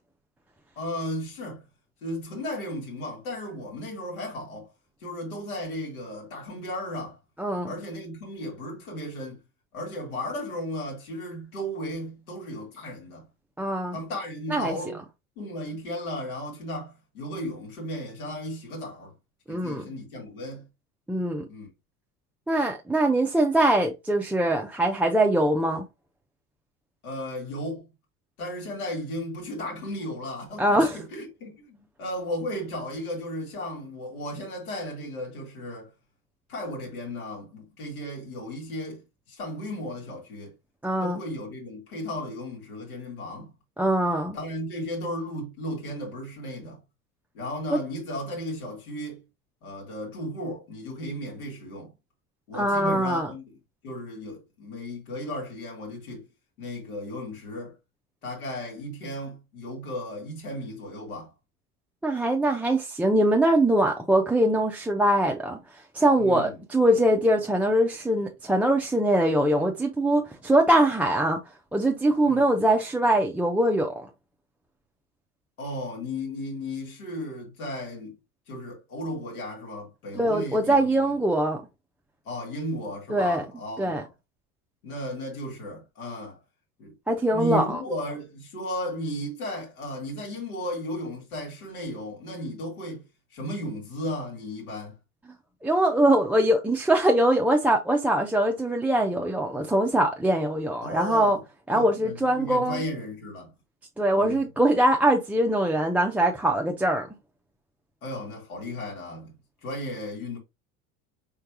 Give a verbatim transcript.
嗯，是，呃，存在这种情况，但是我们那时候还好，就是都在这个大坑边儿上，而嗯且那个坑也不是特别深，而且玩儿的时候呢，其实周围都是有大人的，他们嗯，大人那还行。劳动了一天了，然后去那儿游个泳，顺便也相当于洗个澡儿给自己嗯身体降个温。嗯，嗯。那那您现在就是还还在游吗？呃，游，但是现在已经不去大坑里游了，啊，我会，呃，我会找一个，就是像我我现在在的这个就是泰国这边呢，这些有一些上规模的小区都嗯会有这种配套的游泳池和健身房，嗯，当然这些都是露露天的，不是室内的。然后呢，我你只要在这个小区呃的住户，你就可以免费使用。我基本上啊就是有每隔一段儿时间我就去那个游泳池，大概一天游个一千米左右吧。那还那还行，你们那儿暖和，可以弄室外的。像我嗯。住的这些地儿，全都是室内，全都是室内的游泳。我几乎除了大海啊，我就几乎没嗯。有在室外游过泳。哦，你你你是在就是欧洲国家是吧？北对，欧那些我我在地方是吧？英国，哦，英国是对吧？对，哦，那那就是嗯。还挺你如冷。果说你在呃你在英国游泳，在室内游，那你都会什么泳姿啊？你一般？因为我我游，你说到游泳，我小我小时候就是练游泳了，从小练游泳，然后哦，然后我是那那专攻，你也专业人士了。对，我是嗯。国家二级运动员，当时还考了个证儿。哎呦，那好厉害的专业运动。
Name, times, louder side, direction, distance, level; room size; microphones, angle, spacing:
voice 1, 0.8-1.6 2.0-4.7 5.0-7.2 7.6-9.4 9.7-13.3 13.9-15.0 15.4-19.1 19.5-20.6 21.5-21.7 27.0-27.9 28.4-35.9 36.5-40.5 41.0-43.5 44.3-46.8 47.3-49.2 49.6-51.9 52.5-53.6 53.8-56.3 56.6-57.8 58.2-61.3 66.2-66.6 72.2-72.4 75.6-78.2 78.5-81.1 82.2-84.1 84.8-86.4 86.8-86.9 87.3-93.0 93.3-95.0 100.8-101.4 101.7-103.5 104.2-104.5 108.0-109.3 109.6-110.4, left 1 dB, 75° left, 2.2 m, -35 dB
voice 2, 7.4-7.7 13.6-14.0 14.5-14.8 19.5-19.8 21.1-21.5 22.5-25.9 30.6-31.0 40.8-41.2 43.8-44.4 47.7-47.8 52.5-53.3 62.0-65.6 65.9-71.4 71.7-73.9 80.1-81.6 83.1-83.4 83.8-84.0 87.1-87.8 95.6-101.4 101.7-102.8 104.0-107.1, right 1 dB, 5° right, 0.4 m, -22 dB
4.5 x 3.5 x 2.7 m
figure-of-eight pair, 70°, 43 cm